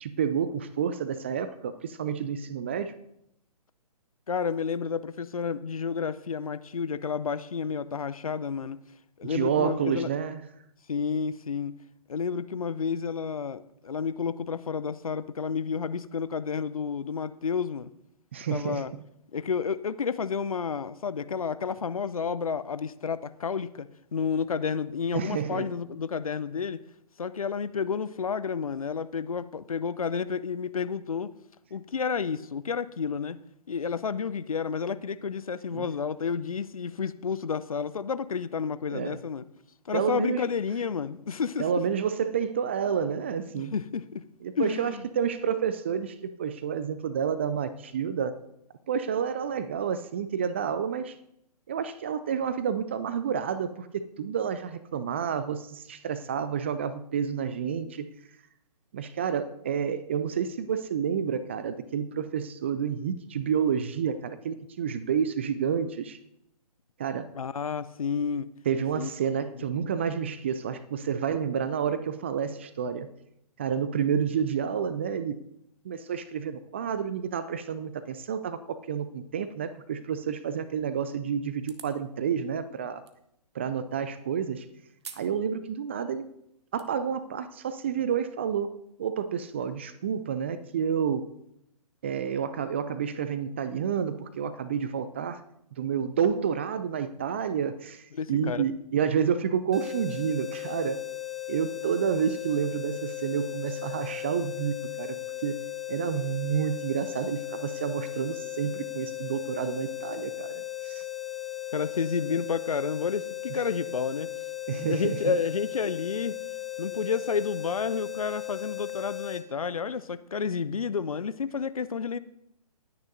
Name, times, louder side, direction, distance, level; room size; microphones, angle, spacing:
voice 1, 0.0-2.9 9.2-10.4 18.3-19.0 25.1-25.7 35.7-35.9 38.9-39.2 39.9-40.5 41.6-43.7 44.4-48.4 48.9-51.2 51.7-58.1 58.9-66.2 67.0-67.3 68.7-73.1 73.6-75.4 75.8-83.0 83.5-84.7 85.1-86.3 86.7-91.3 92.0-95.4 95.7-101.0 101.5-105.2 105.4-105.6 105.9-111.0 113.5-113.6 114.7-115.4, right 7 dB, 20° right, 0.3 m, -29 dB
voice 2, 4.3-8.8 9.2-10.1 10.9-11.8 12.1-17.9 18.5-18.9 19.3-26.9 27.2-31.3 31.7-33.4 33.7-39.4 39.9-41.7 43.5-44.2 44.6-45.0 67.3-68.5 69.0-69.1 98.1-98.6 111.7-114.3 114.7-116.4 116.8-122.2, left 6 dB, 65° left, 0.6 m, -30 dB
sound 1, 81.6-82.0 83.1-83.2 85.0-85.3 85.7-85.8 86.5-86.8, right 7 dB, 45° right, 0.9 m, -45 dB
sound 2, 99.7-119.4, left 14 dB, ahead, 0.8 m, -37 dB
19.5 x 9.5 x 2.7 m
figure-of-eight pair, 130°, 20 cm